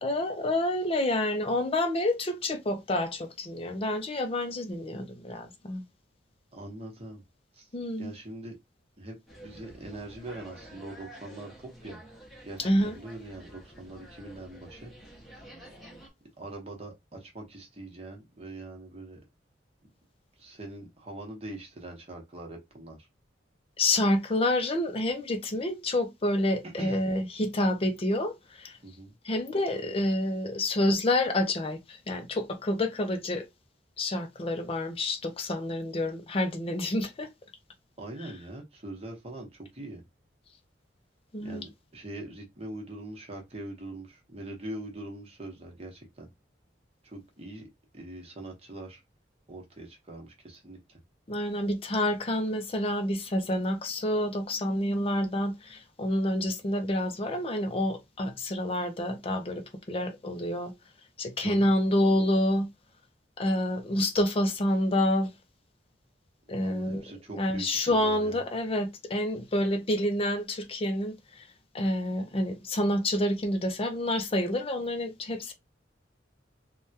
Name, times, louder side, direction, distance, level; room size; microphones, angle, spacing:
voice 1, 0.0-5.8 7.7-8.1 12.6-13.0 23.8-28.8 29.2-33.5 34.0-37.3 41.3-41.6 51.3-60.7 61.2-62.7 63.4-65.3 66.5-67.1 67.4-71.4 71.7-75.5, left 1 dB, 30° left, 0.5 m, -28 dB
voice 2, 6.5-7.2 7.5-7.7 8.0-8.5 9.0-9.2 9.4-12.0 12.4-14.9 16.4-19.2 20.4-23.1 26.8-27.0 28.8-29.1 38.0-40.0 41.4-46.3 47.0-47.7 47.9-49.0 49.5-51.0 61.4-61.7 66.5-68.4, right 1 dB, 35° right, 0.9 m, -42 dB
sound 1, 9.3-16.1, equal, ahead, 0.8 m, -49 dB
3.3 x 2.2 x 2.7 m
head